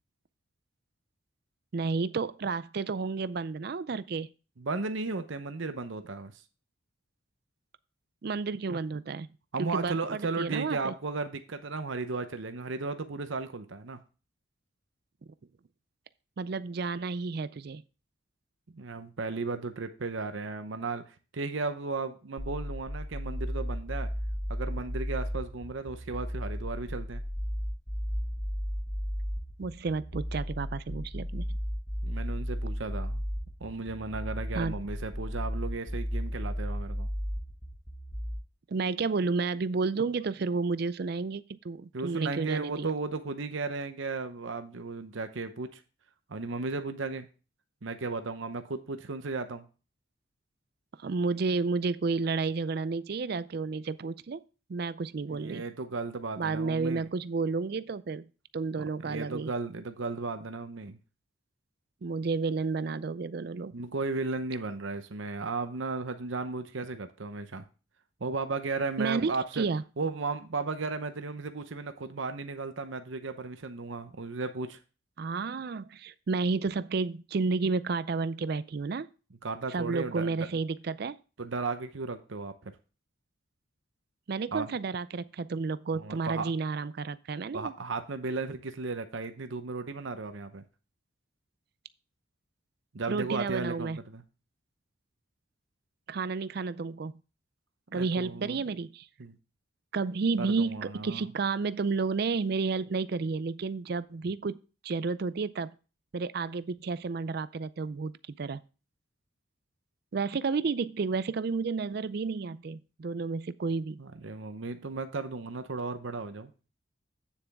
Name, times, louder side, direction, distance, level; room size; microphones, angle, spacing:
voice 1, 1.7-4.3 8.2-9.3 9.6-10.9 16.4-17.8 29.6-31.6 34.5-34.7 38.7-42.9 51.0-54.4 54.7-55.6 56.4-58.3 58.5-59.5 62.0-63.7 69.0-69.8 75.2-79.1 79.7-81.2 84.3-87.7 93.1-94.0 96.1-97.2 97.9-99.1 99.9-104.6 104.8-105.7 106.1-108.6 110.1-114.0, right 4 dB, 50° right, 0.4 m, -31 dB
voice 2, 4.6-6.3 9.5-14.0 18.7-24.1 24.5-27.2 32.0-33.2 33.6-37.1 41.9-45.8 46.3-47.3 47.8-49.7 55.3-57.1 58.8-61.0 63.7-67.6 68.2-69.6 70.0-74.8 79.4-80.4 81.4-82.7 84.5-84.7 85.9-86.5 87.5-90.6 92.9-94.2 97.9-98.6 99.2-99.4 100.4-101.2 114.0-116.5, right 3 dB, 70° right, 0.8 m, -35 dB
sound 1, 22.4-38.4, equal, ahead, 1.2 m, -34 dB
9.3 x 7.0 x 3.5 m
head